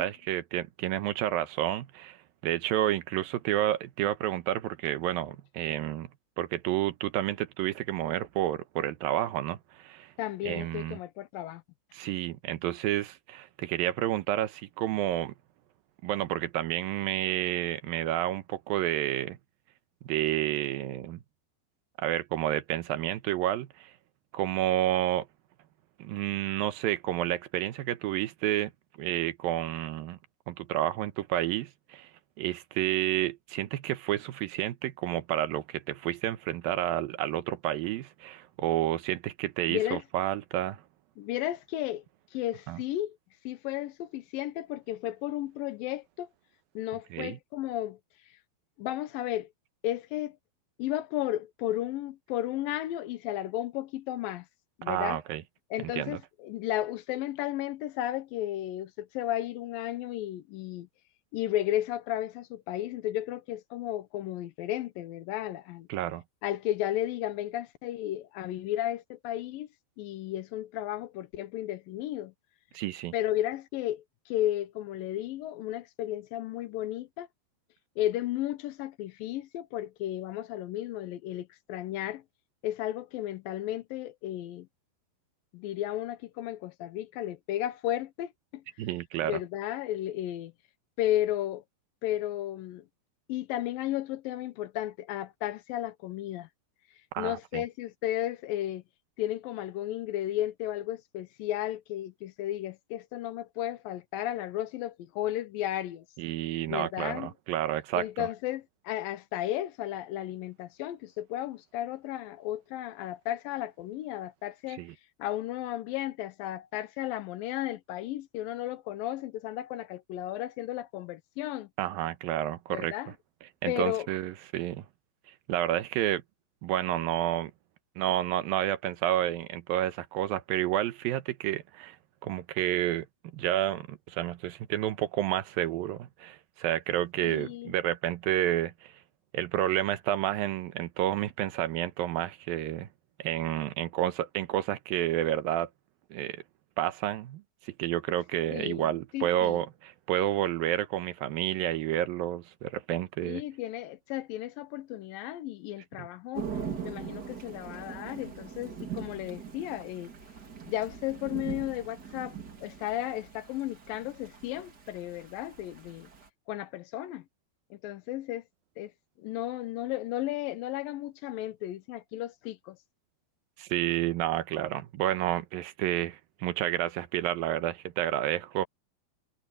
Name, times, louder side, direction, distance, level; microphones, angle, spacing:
voice 1, 0.0-2.2 2.4-6.1 6.4-10.1 10.5-11.0 11.9-15.3 16.0-19.4 20.0-21.2 22.0-23.9 24.3-25.3 26.0-28.7 29.0-30.2 30.5-32.1 32.4-40.8 42.7-42.8 47.1-47.4 54.8-55.4 55.8-56.2 65.9-66.2 72.7-73.1 88.8-89.3 97.1-97.6 106.2-108.3 114.8-114.9 121.8-122.9 123.6-124.9 125.5-126.2 126.6-127.5 128.0-132.0 132.2-133.1 133.3-138.9 139.3-142.9 143.2-145.7 146.1-146.4 146.8-153.4 156.0-156.1 173.6-178.7, right 13 dB, 75° right, 2.7 m, -30 dB
voice 2, 10.2-11.6 39.7-40.0 41.2-42.0 42.3-43.2 43.4-46.3 46.8-48.0 48.8-49.5 49.8-50.4 50.8-54.5 54.8-55.2 55.7-60.9 61.3-65.9 66.4-69.7 70.0-72.3 73.1-77.3 78.0-82.2 82.6-84.7 85.5-88.6 89.2-90.5 91.0-91.6 92.0-92.8 93.3-96.5 97.2-98.8 99.2-106.1 106.7-107.3 107.9-114.8 115.2-121.7 122.7-123.1 123.7-124.1 137.2-137.7 148.5-149.6 153.2-156.5 156.8-160.1 160.7-166.1 166.5-167.2 167.7-168.4 168.8-168.9 169.2-172.8, left 13 dB, 75° left, 2.5 m, -34 dB
Thunder / Rain, 156.3-166.3, right 7 dB, 30° right, 2.2 m, -42 dB
omnidirectional pair, 4.3 m